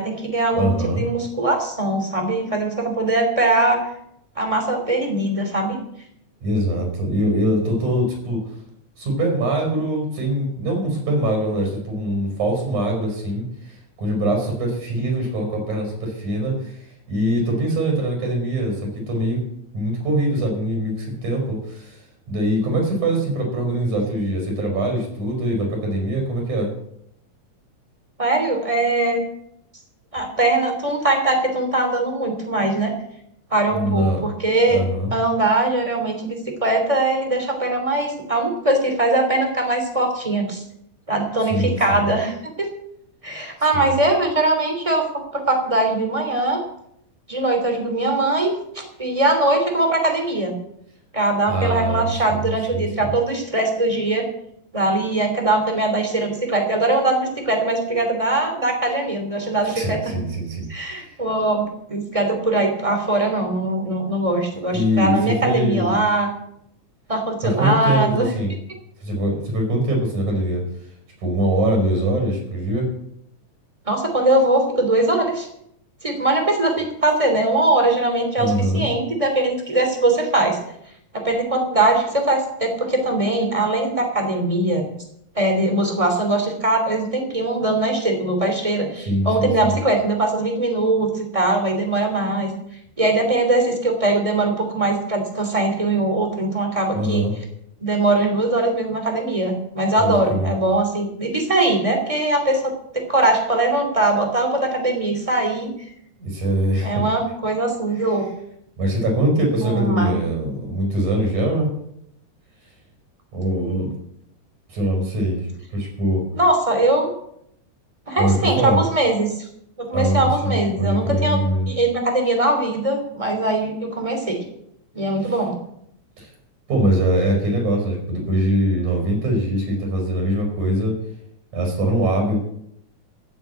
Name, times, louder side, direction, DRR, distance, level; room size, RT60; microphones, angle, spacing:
voice 1, 0.0-3.8 4.4-5.8 28.2-29.2 30.1-32.9 33.5-34.8 35.1-40.6 41.1-42.7 43.2-45.1 45.3-46.6 47.3-50.5 51.1-54.3 54.7-60.1 60.7-66.3 67.1-68.3 73.8-75.5 76.0-80.6 81.1-84.9 85.3-92.5 93.0-97.3 97.8-105.7 106.8-108.3 109.6-110.2 116.3-117.1 118.1-119.5 119.8-121.4 121.7-124.4 124.9-125.6, right 2 dB, 10° right, 3 dB, 3.0 m, -21 dB
voice 2, 0.5-1.0 6.4-8.4 9.0-19.4 19.7-22.0 22.3-26.7 33.7-34.2 34.7-35.1 41.5-42.1 43.7-43.9 51.5-52.8 59.6-61.2 64.7-66.0 67.4-68.5 69.0-70.6 71.2-72.9 78.4-78.9 89.1-89.8 96.9-97.4 100.0-100.6 106.2-107.0 108.8-111.7 113.3-113.9 114.7-116.2 118.2-118.8 119.9-121.7 125.2-125.4 126.2-126.3 126.7-130.9 131.5-132.4, right 1 dB, 90° right, 0 dB, 6.1 m, -22 dB
15.0 x 8.0 x 8.2 m, 0.73 s
omnidirectional pair, 3.4 m